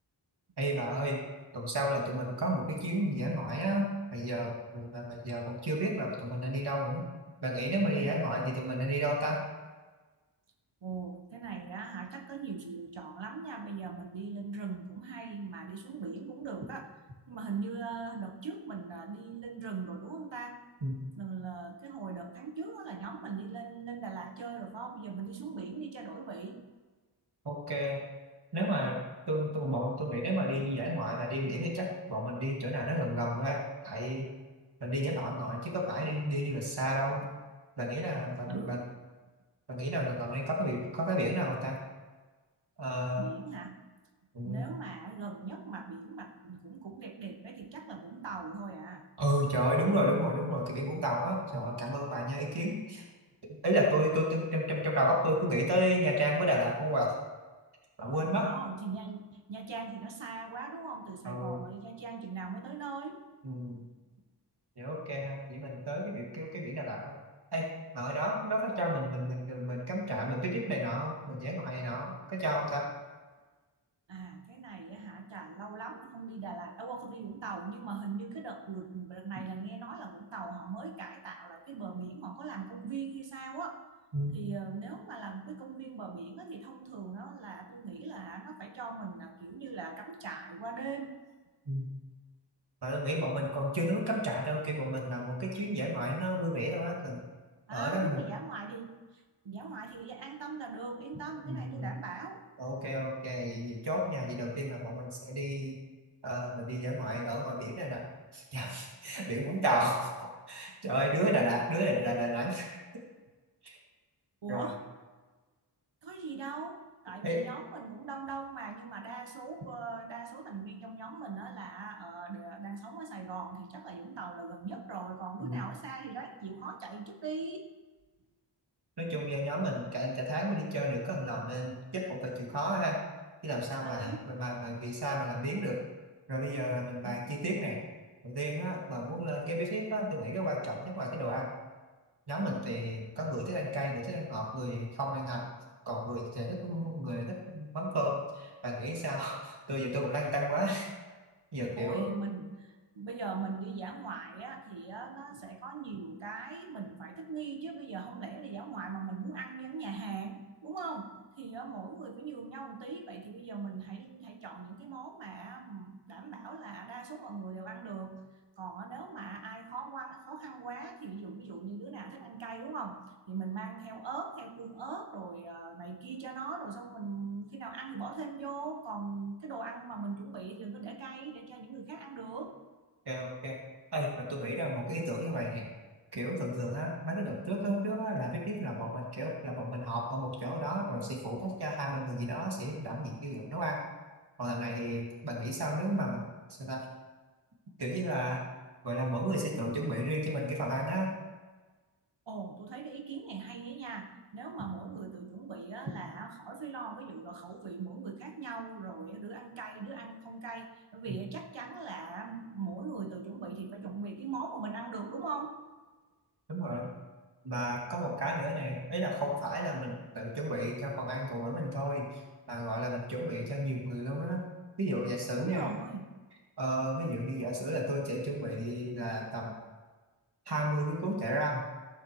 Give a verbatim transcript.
Ê bà ơi, tuần sau là tụi mình có một cái chuyến dã ngoại á. Bây giờ mình mà mình giờ cũng chưa biết là tụi mình nên đi đâu nữa. Bà nghĩ nếu mà đi dã ngoại thì tụi mình nên đi đâu ta? Ồ, cái này á hả chắc có nhiều sự lựa chọn lắm nha. Bây giờ mình đi lên rừng cũng hay mà đi xuống biển cũng được á. Nhưng mà hình như ờ, đợt trước mình ờ, đi lên rừng rồi đúng không ta? Ừ. Lần là cái hồi đợt tháng trước đó là nhóm mình đi lên lên Đà Lạt chơi rồi phải không? Bây giờ mình đi xuống biển đi cho đổi vị. Ok, nếu mà tôi tôi bọn tôi nghĩ nếu mà đi dã ngoại là đi biển thì chắc bọn mình đi chỗ nào nó gần gần thôi. Tại mình đi dã ngoại ngoại chứ có phải đi đi, đi là xa đâu. Bà nghĩ là bà, bà, Ừ, bà nghĩ là gần gần đây có cái biển có cái biển nào không ta? Ờ, biển hả? ừ, Nếu mà gần nhất mà biển mà cũng cũng đẹp đẹp đấy thì chắc là Vũng Tàu thôi à. ừ trời ơi, đúng rồi đúng rồi đúng rồi cái biển Vũng Tàu á. Trời ơi, cảm ơn bà nha, ý kiến ấy là tôi tôi, tôi trong, trong trong đầu óc tôi cứ nghĩ tới Nha Trang với Đà Lạt không à, mà quên mất. Không, thì Nha, Nha Trang thì nó xa quá đúng không? Từ Sài Gòn mà đi Ừ, Nha Trang chừng nào mới tới nơi? ừ. Dạ ok ha, vậy mình tới cái biển cái, cái biển Đà Lạt thôi. Ê, mà ở đó nó có cho mình mình mình mình, mình cắm trại mình cái trip này nọ mình dã ngoại này nọ có cho không ta? À, cái này á hả, chà, lâu lắm không đi Đà Lạt, đâu không đi Vũng Tàu, nhưng mà hình như cái đợt vừa đợt này là nghe nói là Vũng Tàu họ mới cải tạo lại cái bờ biển, họ có làm công viên hay sao á. Ừ. Thì ờ, nếu mà làm cái công viên bờ biển á, thì thông thường nó là tôi nghĩ là nó phải cho mình là kiểu như là cắm trại qua đêm. Ừ. Mà tôi nghĩ bọn mình còn chưa đến cắm trại đâu, kiểu bọn mình làm một cái chuyến dã ngoại nó vui vẻ thôi á. Mình ở đó À, nếu mà mình. dã ngoại thì dã ngoại thì an tâm là được, yên tâm, Ừ. cái này tôi đảm bảo. Ok ok vậy chốt nha, vậy đầu tiên là bọn mình sẽ đi ờ, mình đi dã ngoại ở ngoài biển này nè. Biển Vũng Tàu. Trời ơi, đứa Đà Lạt đứa là Đà Nẵng Ủa, rồi. có gì đâu, tại vì Ê, nhóm mình cũng đông đông mà, nhưng mà đa số ờ, đa số thành viên trong nhóm mình đó là ờ, đều đang sống ở Sài Gòn thì chắc là Vũng Tàu là gần nhất rồi, còn đứa nào ở ừ. xa thì ráng chịu khó chạy chút đi. Nói chung do nhóm mình cả cả tháng mới đi chơi được có một lần nên chắc cũng phải chịu khó ha, chứ làm sao mà Ừ. mà, mà, mà vì sao mà làm biến được. Rồi bây giờ là mình bàn chi tiết này. Đầu tiên á mà muốn lên cái business đó tôi nghĩ cái quan trọng nhất là cái đồ ăn. Nhóm mình thì có người thích ăn cay, người thích ăn ngọt, người không ăn hạt, còn người thì thích người thích mắm tôm. Bạn nghĩ sao? Tôi giờ tôi cũng đang tăng quá giờ kiểu. Ôi mình bây giờ mình đi dã ngoại á, thì á, nó sẽ có nhiều cái mình phải thích nghi chứ, bây giờ không lẽ đi dã ngoại mà mình muốn ăn như ở nhà hàng đúng không? Thì á, mỗi người phải nhường nhau một tí, vậy thì bây giờ mình hãy hãy chọn những cái món mà đảm bảo là đa số mọi người đều ăn được. Còn á, nếu mà ai khó quá khó khăn quá thì ví dụ ví dụ như đứa nào thích ăn cay đúng không, thì mình mang theo ớt theo tương ớt rồi ờ, này kia cho nó, rồi xong mình khi nào ăn thì bỏ thêm vô, còn cái đồ ăn mà mình chuẩn bị thì đừng có để cay để cho những người khác ăn được. Ok ok. Ê, mà tôi nghĩ ra một cái ý tưởng như vậy nè. Kiểu thường thường á mấy cái đợt trước đó, đó là biết biết là bọn mình kiểu là bọn mình họp ở một chỗ đó rồi sẽ phụ trách cho hai mươi người gì đó sẽ đảm nhiệm cái việc nấu ăn. Còn lần này thì bạn nghĩ sao nếu mà sao ta, kiểu như là gọi là mỗi người sẽ tự chuẩn bị riêng cho mình cái phần ăn á. Ồ, tôi thấy cái ý kiến này hay đấy nha. Nếu mà mỗi người tự chuẩn bị á, là khỏi phải lo, ví dụ là khẩu vị mỗi người khác nhau, rồi đứa ăn cay, đứa ăn không cay. Bởi vì chắc chắn là mỗi người tự chuẩn bị thì phải chuẩn bị cái món mà mình ăn được đúng không? Đúng rồi. Mà có một cái nữa này, đấy là không phải là mình tự chuẩn bị cho phần ăn của mỗi mình thôi, mà gọi là mình chuẩn bị cho nhiều người luôn á. Ví dụ giả sử Đúng nha, rồi. ờ, ví dụ như giả sử là tôi sẽ chuẩn bị là tầm hai mươi cái cuốn chả răng.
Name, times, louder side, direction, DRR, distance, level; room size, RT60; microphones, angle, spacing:
voice 1, 0.6-1.2 1.5-7.1 7.4-9.5 20.8-21.0 27.4-28.0 28.5-29.0 29.3-34.3 34.8-37.3 37.8-38.8 39.7-41.8 42.8-43.3 44.3-44.6 49.2-53.0 53.5-57.2 58.0-58.5 61.2-61.6 63.4-63.8 64.8-67.1 67.5-67.7 67.9-72.9 84.1-84.4 91.7-91.8 92.8-97.2 97.7-98.2 101.5-101.9 102.6-105.8 106.2-108.0 108.3-112.8 113.6-113.8 114.5-114.7 117.2-117.4 125.4-125.6 129.0-133.0 133.4-135.8 136.3-137.8 138.2-141.5 142.3-145.4 145.9-150.9 151.5-152.1 183.1-183.6 183.9-185.7 186.1-193.8 194.4-196.2 196.6-196.9 197.8-198.4 198.8-201.1 216.5-216.9 217.4-222.0 222.5-224.4 224.8-225.7 226.6-229.5 230.5-231.6, right 1 dB, 65° right, -1 dB, 2.5 m, -32 dB
voice 2, 10.8-16.9 17.3-20.6 21.1-26.6 38.5-38.8 43.2-43.8 44.4-49.0 58.3-63.2 74.1-83.8 84.3-91.2 97.7-102.5 114.4-114.8 116.0-127.7 133.8-134.3 137.0-137.4 151.8-168.2 168.6-182.6 202.3-215.6 225.3-226.1, right 5 dB, 85° right, 5 dB, 1.1 m, -41 dB
13.0 x 6.6 x 6.9 m, 1.3 s
wide cardioid pair, 80°, 43 cm